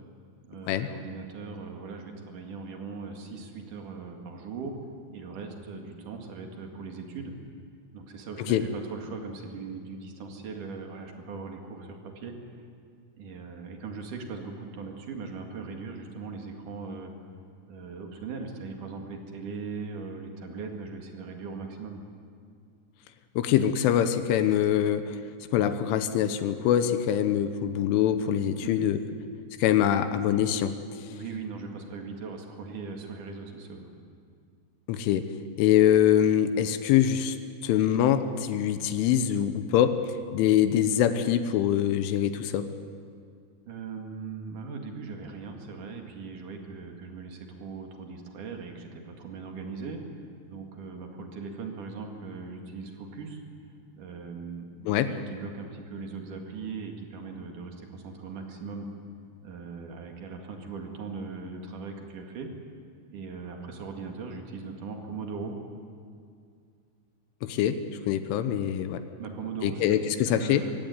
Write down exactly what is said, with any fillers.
Ouais. l'ordinateur, heu, voilà, je vais travailler environ, heu, six huit heures, heu, par jour et le reste, heu, du temps, ça va être, heu, pour les études. Donc c'est ça aussi, j'ai OK. pas trop le choix comme c'est du du distanciel, heu, voilà, je peux pas avoir les cours sur papier et heu et comme je sais que je passe beaucoup de temps là-dessus, bah, je vais un peu réduire justement les écrans, heu heu, optionnels. C'est-à-dire par exemple les télés, heu, les tablettes, là je vais essayer de réduire au maximum. OK, donc ça va, c'est quand même, heu, c'est pas la procrastination ou quoi, c'est quand même, heu, pour le boulot, pour les études, heu, c'est quand même à à bon escient. Oui, oui, non, je passe pas huit heures à scroller, heu, sur les réseaux sociaux, non. OK et hem, est-ce que justement tu utilises ou ou pas des des applis pour, heu, gérer tout ça? Hem, bah, ouais, au début, j'avais rien, c'est vrai et puis je voyais que que je me laissais trop trop distraire et que j'étais pas trop bien organisé. Donc heu, bah, pour le téléphone, par exemple, heu, j'utilise Focus, hem, qui Ouais. qui bloque un petit peu les autres applis et qui permet de de rester concentré au maximum, heu, avec à la fin, tu vois, le temps de de travail que tu as fait et heu, après sur ordinateur, j'utilise notamment Pomodoro. OK, je connais pas mais ouais Bah, et Pomodoro, c'est qu'est qu'est-ce que ça fait?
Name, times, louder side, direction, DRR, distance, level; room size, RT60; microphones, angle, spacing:
voice 1, 0.5-4.8 5.1-7.3 7.9-12.3 13.2-17.1 17.7-22.0 28.6-28.9 31.1-33.9 43.7-53.4 54.0-58.9 59.4-62.5 63.1-65.5 69.1-70.7, right 4 dB, 50° right, 3 dB, 2.8 m, -39 dB
voice 2, 23.4-25.0 25.5-29.0 29.6-30.7 34.9-35.3 35.6-37.4 37.6-40.0 40.3-42.7 54.9-55.1 67.4-67.8 68.1-69.0 69.6-70.6, left 10 dB, 80° left, 10 dB, 3.2 m, -24 dB
23.5 x 16.5 x 9.5 m, 2.2 s
omnidirectional pair, 5.8 m